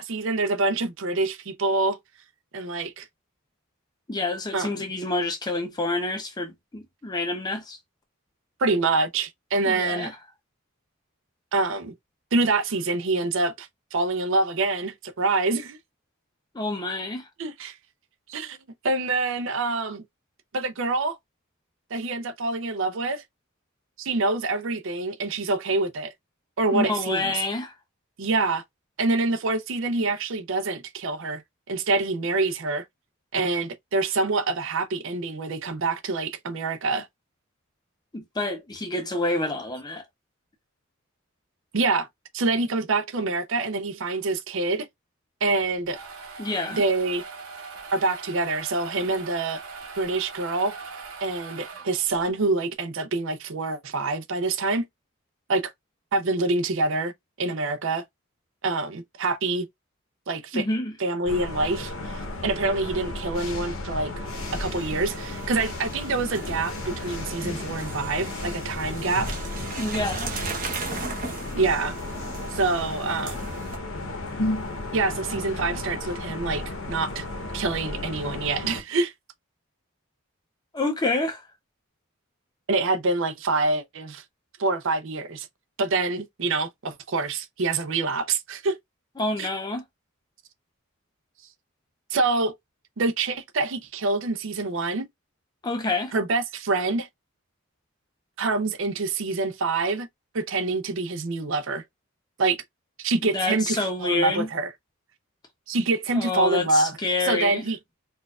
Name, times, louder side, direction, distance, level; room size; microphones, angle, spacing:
voice 1, 0.0-2.0 2.5-3.1 4.5-4.7 8.6-10.1 11.5-11.9 12.3-15.8 17.4-17.8 18.3-18.6 18.8-20.0 20.5-21.2 21.9-23.2 24.0-26.1 26.6-27.3 28.2-28.6 29.0-31.4 31.7-32.8 33.3-37.1 41.7-42.1 42.3-44.9 45.4-46.0 46.7-47.2 47.9-49.6 50.0-50.8 51.2-54.9 55.5-55.7 56.1-57.1 57.4-58.0 58.6-59.7 60.3-60.7 61.0-64.1 64.5-69.3 71.5-72.0 72.5-73.4 74.9-77.2 77.5-79.1 82.7-84.2 84.6-85.5 85.8-88.8 89.4-89.5 92.1-92.6 93.0-95.1 96.1-97.1 98.4-100.1 100.3-101.8 102.4-102.6 103.0-104.7 105.7-107.8, right 3 dB, 60° right, 0.5 m, -26 dB
voice 2, 4.1-7.8 9.7-10.1 16.5-17.3 26.7-27.7 38.1-40.0 46.4-46.8 60.5-60.9 69.8-70.3 80.7-81.4 89.2-89.8 95.6-96.1 103.3-104.5 106.1-107.6, left 2 dB, 20° left, 0.5 m, -28 dB
sound 1, 45.6-52.3, right 4 dB, 85° right, 0.9 m, -41 dB
sound 2, 61.3-78.8, left 2 dB, 65° left, 0.8 m, -33 dB
sound 3, 64.3-73.8, right 4 dB, 40° right, 1.0 m, -38 dB
4.3 x 2.4 x 2.3 m
head